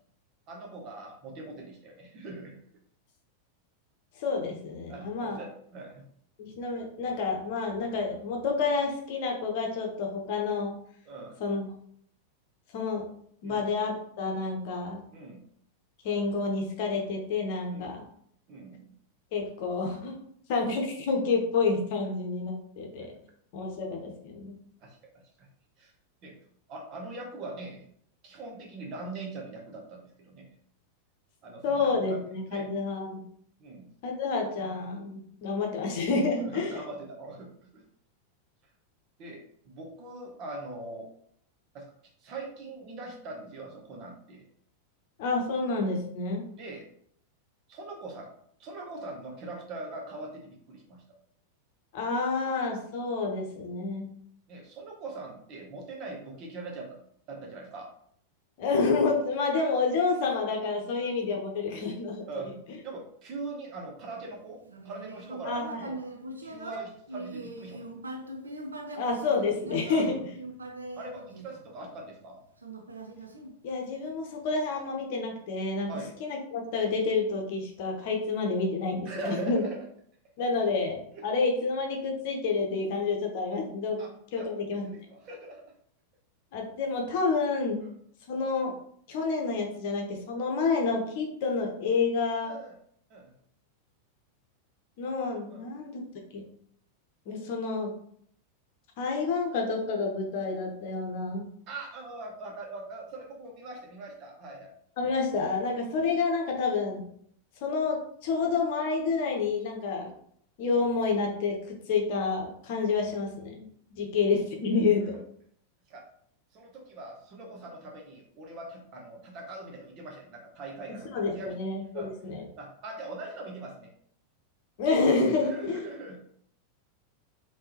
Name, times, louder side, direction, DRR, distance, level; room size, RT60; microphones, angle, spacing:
voice 1, 0.5-2.6 4.9-6.1 11.1-11.4 13.4-13.7 15.1-15.4 17.7-17.9 18.5-18.9 24.8-25.5 25.8-25.9 26.2-26.4 26.7-27.8 28.2-30.5 31.4-32.2 32.5-32.7 33.6-33.9 36.4-37.8 39.2-41.1 41.7-41.9 42.2-44.4 46.5-46.9 47.7-48.3 48.6-51.0 54.5-57.0 57.3-57.9 62.3-62.5 62.8-66.0 66.4-67.9 71.0-72.4 75.9-76.1 79.0-79.8 80.6-80.7 81.1-81.3 84.0-84.1 84.4-84.5 84.8-85.6 87.8-87.9 92.4-92.8 93.1-93.3 95.5-95.6 101.7-104.7 115.9-116.0 116.5-121.5 121.9-122.1 122.6-123.9 125.3-126.2, right 2 dB, 40° right, 1 dB, 0.9 m, -42 dB
voice 2, 4.2-5.4 6.4-10.8 11.4-11.7 12.7-13.1 13.4-15.0 16.0-18.0 19.3-20.2 20.5-23.2 23.5-24.6 31.6-33.2 34.0-36.8 45.2-46.4 51.9-54.1 58.6-62.3 65.4-65.8 68.9-70.3 73.6-75.9 76.2-79.7 80.4-84.0 84.3-84.9 86.5-87.8 88.3-88.7 89.1-92.5 95.0-96.0 96.3-96.4 97.3-97.9 99.0-101.5 105.0-107.1 107.6-110.1 110.6-115.2 121.1-122.4 124.8-125.8, left 4 dB, 50° left, 1 dB, 0.8 m, -29 dB
Human voice, 64.7-72.0 72.6-74.0, right 2 dB, 75° right, 0.5 m, -41 dB
3.5 x 3.0 x 2.9 m, 0.66 s
figure-of-eight pair, 90°, 0 cm